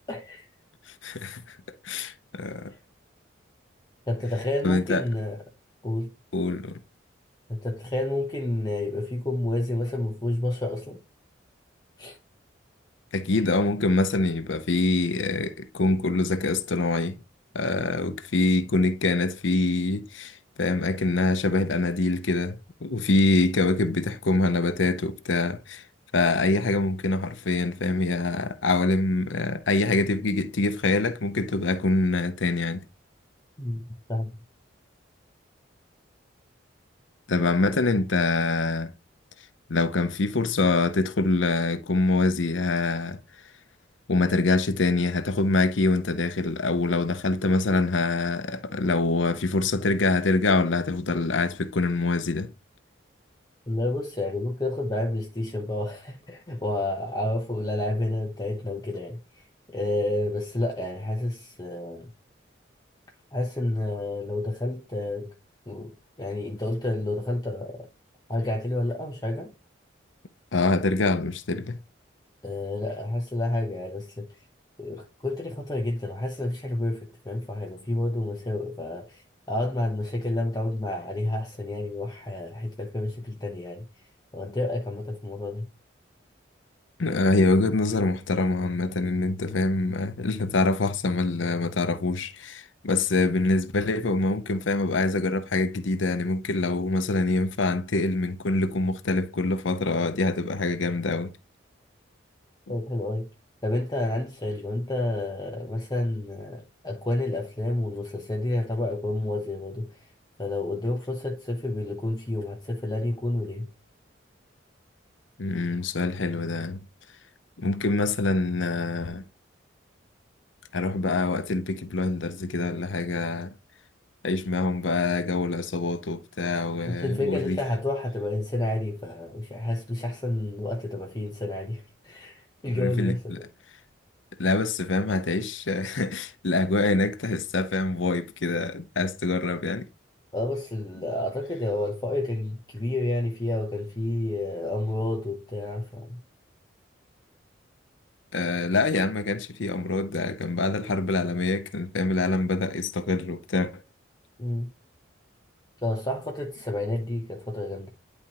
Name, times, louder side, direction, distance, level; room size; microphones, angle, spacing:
voice 1, 0.1-0.4 2.7-2.8 4.1-5.4 5.8-6.1 7.5-11.0 12.0-12.2 33.6-33.8 34.1-34.3 53.7-62.1 63.3-65.3 65.7-67.9 68.3-69.5 72.4-74.5 74.8-84.1 84.3-85.7 102.7-103.3 103.6-110.1 110.4-113.7 126.9-133.5 140.3-146.2 154.4-154.7 155.8-157.9, left 1 dB, 20° left, 1.0 m, -30 dB
voice 2, 1.0-1.6 1.8-2.7 4.6-5.0 6.3-6.8 13.1-17.2 17.5-25.8 26.1-32.8 37.3-38.9 39.7-43.2 44.1-52.5 70.5-71.8 87.0-101.3 115.4-116.8 117.6-119.2 120.7-123.5 124.2-127.6 132.7-133.4 134.4-139.9 148.3-153.8, left 3 dB, 80° left, 0.7 m, -25 dB
11.0 x 4.3 x 2.9 m
head